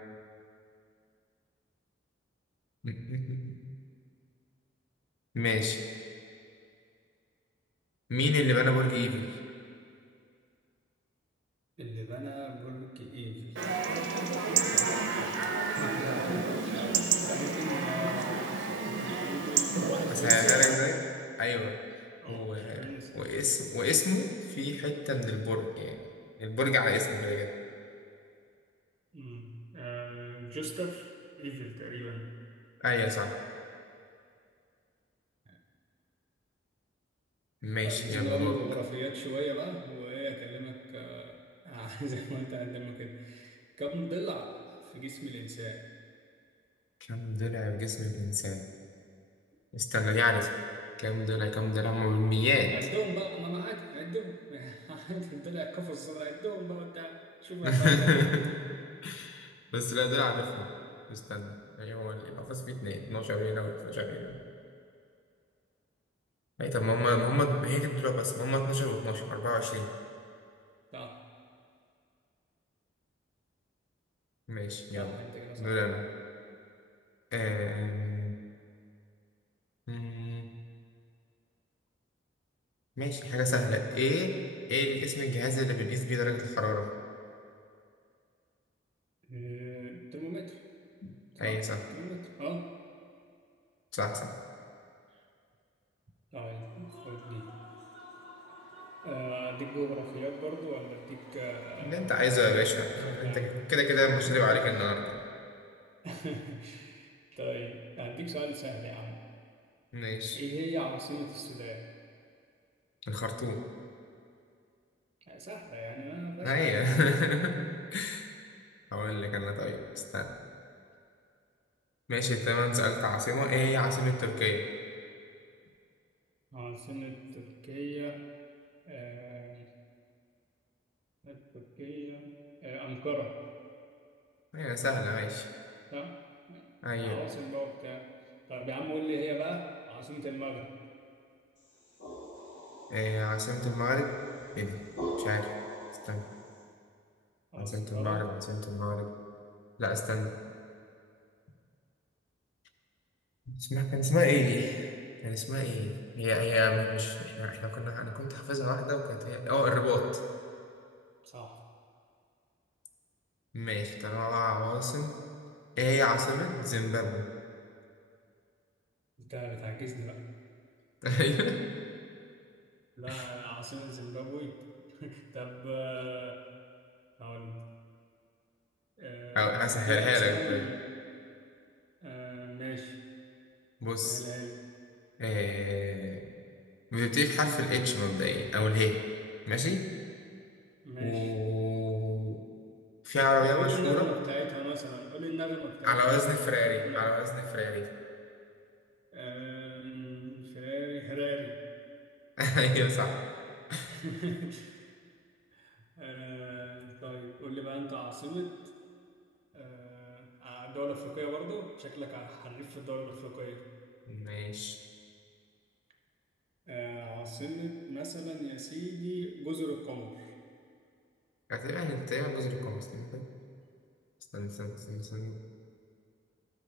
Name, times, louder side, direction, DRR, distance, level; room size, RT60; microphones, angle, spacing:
voice 1, 2.8-3.6 5.3-5.8 8.1-9.4 20.2-21.0 21.4-21.8 22.3-22.8 23.1-26.0 26.4-27.5 32.8-33.3 37.6-38.6 47.1-48.6 49.7-50.5 51.0-52.7 57.6-58.5 59.0-60.7 61.1-64.4 66.6-69.9 74.5-75.1 75.6-76.0 77.3-78.3 79.9-80.5 83.0-84.3 84.7-86.9 91.0-91.1 91.4-91.8 93.9-94.4 101.8-105.1 109.9-110.4 113.1-113.6 116.4-117.6 117.9-118.3 118.9-119.8 120.1-120.3 122.1-124.6 134.5-135.5 136.8-137.2 142.9-144.1 144.6-144.7 145.2-145.5 146.0-146.2 147.6-149.1 149.8-150.3 153.5-154.9 155.2-160.1 163.5-165.2 165.8-167.2 171.0-171.6 173.1-173.3 179.4-180.6 183.8-184.2 185.2-186.2 186.9-189.0 189.5-189.8 191.0-192.4 193.1-194.1 195.8-197.9 202.4-203.2 203.7-203.9 214.1-214.8 221.5-223.2 224.3-225.4, left 2 dB, 85° left, 6 dB, 0.6 m, -30 dB
voice 2, 11.8-13.8 14.6-20.6 22.2-23.3 29.1-31.1 31.4-32.3 35.5-35.6 37.8-41.4 41.6-45.9 52.7-58.1 70.9-71.2 74.9-75.8 89.3-90.6 91.4-91.6 91.9-92.7 95.1-95.2 96.3-97.5 99.0-102.1 103.0-103.6 104.0-104.8 106.0-109.2 110.3-111.9 115.3-117.0 126.5-128.2 128.9-129.7 131.2-132.3 132.6-133.4 135.9-136.2 136.5-136.7 137.0-138.1 138.5-140.7 147.5-148.3 161.2-161.6 169.2-170.2 173.0-174.6 174.9-176.5 177.2-177.7 179.0-180.9 182.0-183.0 184.0-184.6 190.8-191.4 193.4-197.1 199.1-201.6 203.9-205.1 205.5-208.6 209.5-213.6 216.7-220.3, right 1 dB, 35° right, 3 dB, 0.4 m, -39 dB
Chatter / Livestock farm animals working animals / Chirp tweet, 13.5-20.7, right 5 dB, 85° right, 0.6 m, -30 dB
Human voice / Cheering / Applause, 96.4-104.1, left 1 dB, 35° left, 1.1 m, -52 dB
sound 1, 141.6-146.6, equal, 70° left, 1.6 m, -42 dB
13.0 x 5.1 x 3.3 m, 2.3 s
head